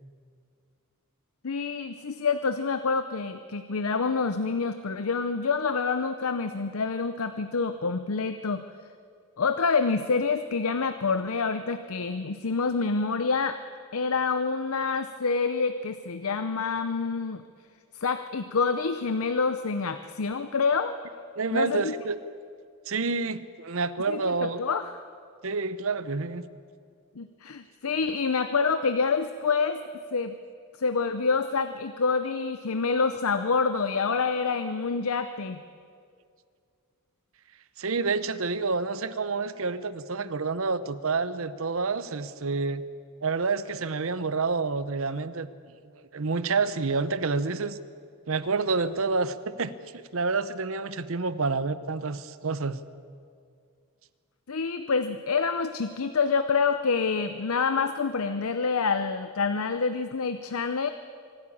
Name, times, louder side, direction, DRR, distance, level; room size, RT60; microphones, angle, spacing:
voice 1, 1.4-8.6 9.4-13.6 13.9-17.4 18.0-20.9 21.5-21.9 24.1-25.0 27.2-29.8 30.1-30.4 30.8-35.6 54.5-60.9, left 4 dB, 70° left, 10 dB, 0.7 m, -27 dB
voice 2, 21.4-22.2 22.9-24.6 25.4-26.4 37.8-42.8 43.2-45.5 46.1-47.8 48.3-52.8, right 4 dB, 65° right, 15 dB, 0.8 m, -28 dB
25.0 x 12.5 x 8.6 m, 2.2 s
head